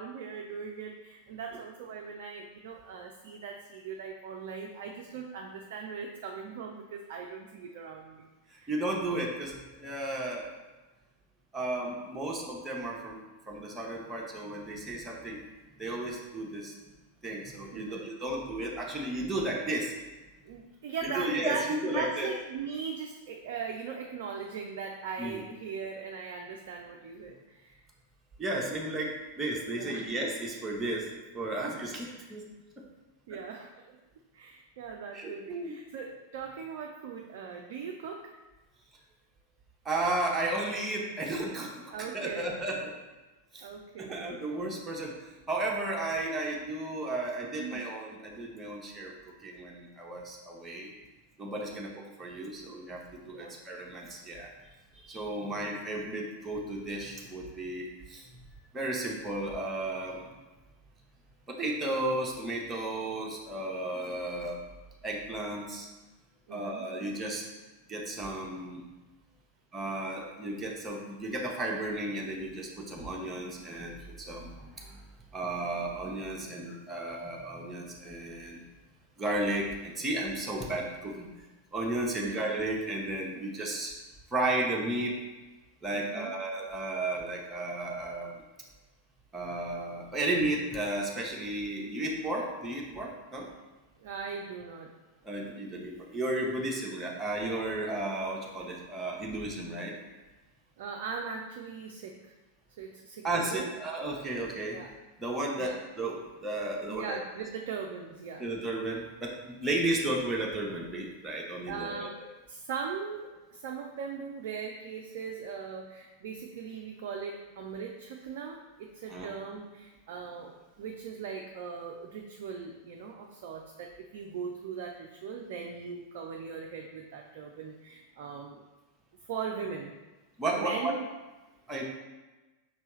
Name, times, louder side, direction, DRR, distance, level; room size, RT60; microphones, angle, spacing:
voice 1, 0.0-8.2 8.6-8.7 17.7-18.1 20.4-27.8 29.8-30.1 33.3-34.0 34.3-38.3 41.9-42.5 43.6-44.5 47.5-47.9 51.7-51.9 53.2-53.6 55.4-55.6 66.5-66.9 82.2-82.4 85.9-86.3 94.0-94.9 100.8-102.3 102.8-103.7 104.7-104.9 105.5-105.8 106.9-108.4 111.7-112.2 112.5-128.6 129.3-129.9 130.5-131.1, right 6 dB, 55° right, 1 dB, 0.4 m, -39 dB
voice 2, 8.5-10.5 11.5-13.2 13.5-15.4 15.8-16.7 17.2-19.9 21.0-22.3 25.2-25.4 28.4-32.4 35.1-35.7 39.8-43.0 43.5-43.7 44.0-45.1 45.5-49.1 49.4-50.9 51.4-54.5 54.9-58.3 58.7-60.3 61.5-64.6 65.0-65.9 66.5-67.4 67.9-68.8 69.7-75.0 75.3-78.6 79.2-81.3 81.7-83.9 84.3-85.1 85.8-88.3 89.3-93.5 95.2-100.0 103.2-104.8 105.2-107.2 108.4-112.1 119.1-119.3 130.4-130.9 131.7-131.8, right 2 dB, 15° right, -2 dB, 0.8 m, -34 dB
5.3 x 3.3 x 3.0 m, 1.1 s
figure-of-eight pair, 90°, 0 cm